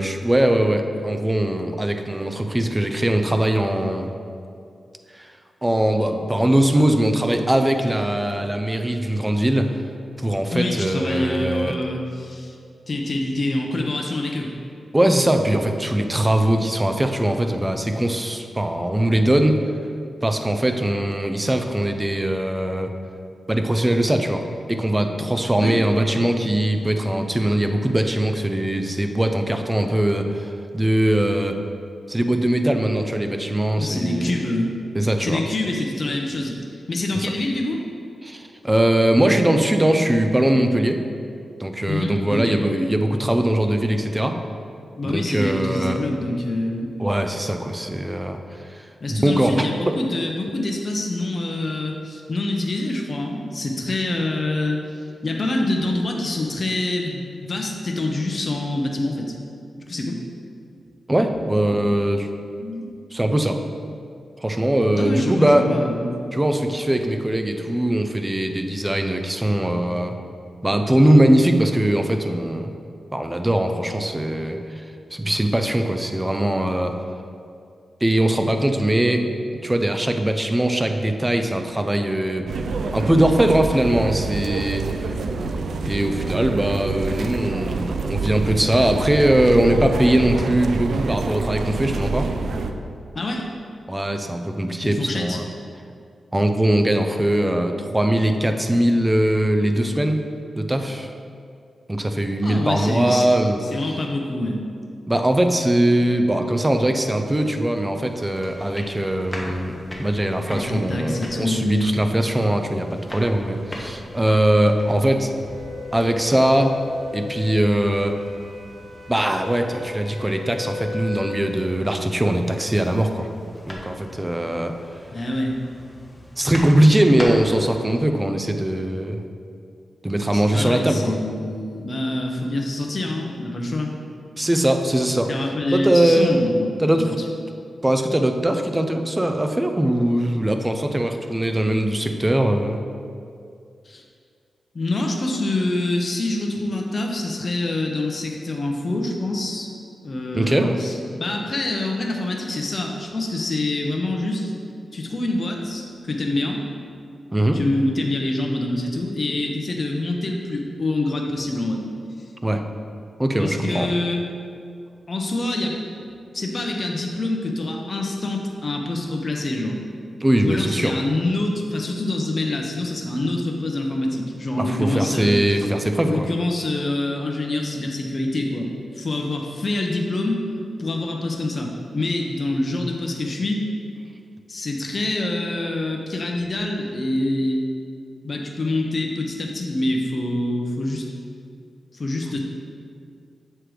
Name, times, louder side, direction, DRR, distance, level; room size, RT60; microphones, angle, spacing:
voice 1, 0.0-4.1 5.1-5.3 5.6-9.8 10.2-11.7 14.9-19.6 20.2-22.9 23.5-24.4 24.7-31.6 32.1-34.4 34.9-35.4 37.1-37.3 38.2-41.0 41.6-44.4 45.0-46.0 47.0-48.4 48.7-49.9 61.1-62.3 63.1-63.6 64.4-65.6 66.3-70.2 70.6-72.7 73.1-74.8 75.1-77.0 78.0-79.3 79.6-82.5 82.9-84.8 85.8-92.3 93.9-95.4 96.3-100.2 100.6-101.1 101.9-103.6 105.1-115.3 115.9-116.8 117.1-118.2 119.1-123.3 123.7-124.7 126.4-129.2 130.0-131.2 134.4-135.3 135.7-136.4 136.8-137.1 137.8-142.8 150.3-150.8 157.3-157.6 162.4-162.6 163.2-163.9 170.2-170.9 174.6-176.3, right 1 dB, 15° right, 5 dB, 0.5 m, -21 dB
voice 2, 10.5-12.5 12.9-14.5 25.6-25.8 33.7-34.8 35.2-36.6 36.9-37.8 41.9-42.6 45.0-46.9 49.0-54.8 55.2-59.3 59.9-60.2 62.6-62.9 64.9-66.2 93.1-93.5 94.8-95.4 102.4-103.3 103.6-104.6 110.5-112.0 125.1-125.6 130.2-133.9 135.3-137.2 143.9-144.0 144.7-149.7 150.0-154.5 154.9-156.6 157.5-161.8 163.4-164.3 165.1-165.8 166.3-169.8 170.4-175.4 176.1-180.4 180.8-183.6 184.5-187.6 188.2-191.1 191.9-192.4, left 2 dB, 45° left, 1 dB, 0.8 m, -26 dB
sound 1, 82.5-92.7, right 3 dB, 75° right, 0.3 m, -27 dB
sound 2, 108.1-128.0, equal, 10° left, 1.0 m, -40 dB
sound 3, 111.6-121.6, left 4 dB, 75° left, 1.3 m, -37 dB
7.5 x 3.3 x 4.7 m, 2.4 s
cardioid pair, 80°, 0 cm